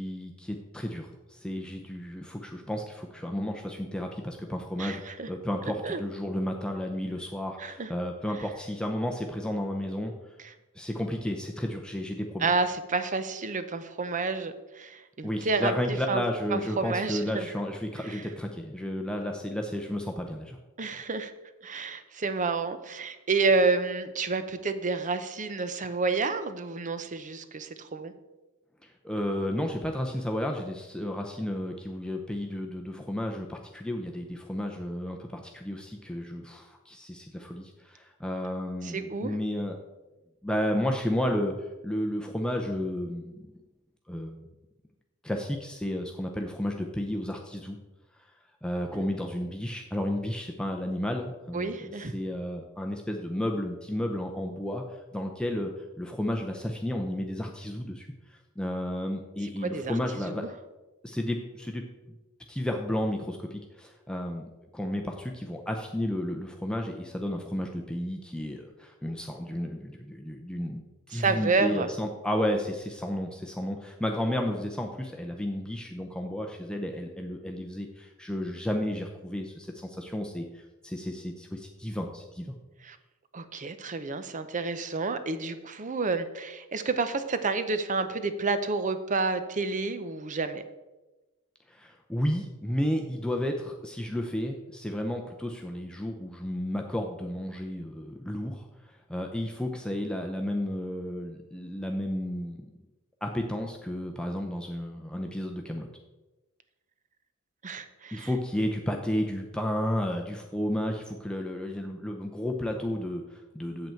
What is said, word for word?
qui qui est très dur. C'est j'ai dû il faut que je je pense qu'il faut qu'à un moment je fasse une thérapie parce que pain fromage, heu, peu importe le jour, le matin, la nuit, le soir, heu, peu importe si à un moment c'est présent dans ma maison, c'est compliqué, c'est très dur, j'ai j'ai des problèmes. Ah, c'est pas facile le pain fromage. Une Oui, là rien thérapie que là fin là je pain je pense que fromage. là je suis en je vais cra je vais peut-être craquer. Je là là c'est là c'est je me sens pas bien déjà. C'est marrant et hem, tu as peut-être des racines savoyardes ou non, c'est juste que c'est trop bon? Heu, non, j'ai pas de racines savoyardes, j'ai des s heu, racines, heu, qui où il y a pays de de de fromages particuliers, où il y a des des fromages, heu, un peu particuliers aussi que je qui c'est c'est de la folie. C'est Hem, où? mais heu, bah, moi, chez moi, le le le fromage, hem, heu, classique, c'est, heu, ce qu'on appelle le fromage de pays aux artisous, heu, qu'on met dans une biche. Alors une biche, c'est pas l'animal, Oui. heu, c'est, heu, un espèce de meuble, petit meuble en en bois dans lequel, heu, le fromage va s'affiner, on y met des artisous dessus, hem C'est et et quoi le des fromage va artisous? va c'est des c'est des petits vers blancs microscopiques, hem, qu'on met par-dessus qui vont affiner le le le fromage et ça donne un fromage de pays qui est, heu, une sorte d'une d'u d'u d'u d'une divinité Saveur? sans ah ouais, c'est c'est sans nom, c'est sans nom. Ma grand-mère me faisait ça en plus, elle avait une biche donc en bois chez elle, elle elle le elle les faisait. Je jamais j'ai retrouvé ce cette sensation, c'est c'est c'est c'est oui, c'est divin, c'est divin. OK, très bien, c'est intéressant et du coup, hem, est-ce que parfois ça t'arrive de te faire un peu des plateaux repas télé ou jamais? Oui, mais ils doivent être si je le fais, c'est vraiment plutôt sur les jours où je m'accorde de manger, heu, lourd, heu et il faut que ça ait la la même, heu, la même appétence que, par exemple, dans un un épisode de Kaamelott. Il faut qu'il y ait du pâté, du pain, heu, du fromage, il faut que le le le le gros plateau de de de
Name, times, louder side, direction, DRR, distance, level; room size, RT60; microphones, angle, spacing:
voice 1, 0.0-10.1 10.8-12.5 15.2-20.6 28.8-39.8 40.4-43.5 44.1-44.4 45.2-47.8 48.6-54.8 55.1-55.7 56.0-60.4 61.0-61.8 62.5-64.5 64.7-82.5 91.7-98.7 99.1-102.6 103.2-105.9 108.1-113.9, left 1 dB, 5° left, 2 dB, 0.6 m, -32 dB
voice 2, 4.8-5.3 5.8-6.0 7.6-7.9 10.4-10.5 12.4-15.7 16.1-16.2 16.5-17.5 18.1-18.2 20.8-21.3 21.6-28.1 38.8-39.3 48.9-49.1 51.5-52.1 59.6-60.0 60.3-60.5 71.1-71.9 82.8-83.0 83.3-90.6 107.6-108.3, right 4 dB, 35° right, 11 dB, 0.7 m, -29 dB
8.0 x 7.6 x 4.5 m, 1.1 s
head